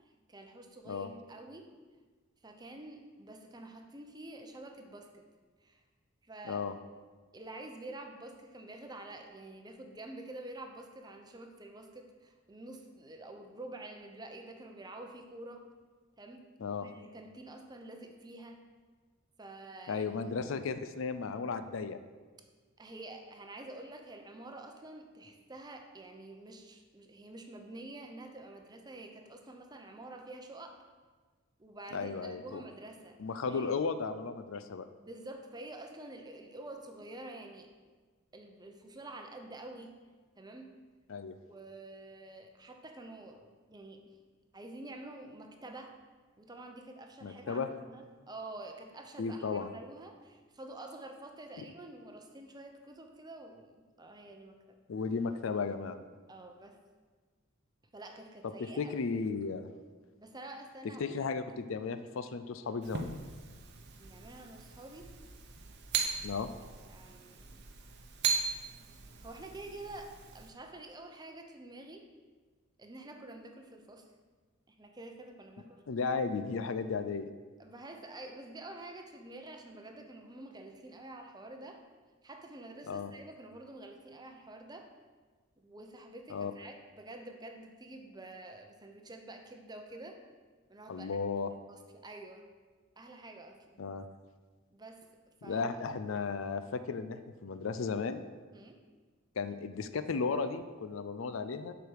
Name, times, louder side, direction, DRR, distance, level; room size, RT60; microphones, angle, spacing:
voice 1, 0.3-1.7 2.4-5.3 5.6-5.8 6.2-6.6 7.3-15.6 16.2-18.6 19.4-20.0 22.8-30.8 31.6-33.2 33.5-33.8 35.0-37.7 38.3-39.9 40.4-40.8 41.5-44.1 44.5-46.0 46.4-54.8 56.3-56.8 57.9-58.9 60.2-61.3 64.0-65.1 66.6-67.7 69.2-72.0 72.8-74.1 74.7-75.8 77.6-81.8 82.2-84.9 85.6-90.2 90.7-91.2 91.7-92.5 93.0-93.8 94.7-95.1 95.4-95.7 98.5-98.8, right 2 dB, 20° right, 4 dB, 0.7 m, -48 dB
voice 2, 19.9-22.0 31.9-32.6 33.2-34.9 41.1-41.3 47.2-47.7 49.2-49.7 51.6-51.7 54.9-56.0 58.6-59.7 61.0-63.2 66.2-66.5 75.9-77.3 82.9-83.1 86.3-86.5 90.9-91.5 93.8-94.1 95.4-98.2 99.4-101.7, left 5 dB, 65° left, 11 dB, 0.5 m, -35 dB
sound 1, 62.8-70.5, right 5 dB, 55° right, 0.8 m, -38 dB
7.8 x 5.0 x 6.4 m, 1.4 s
head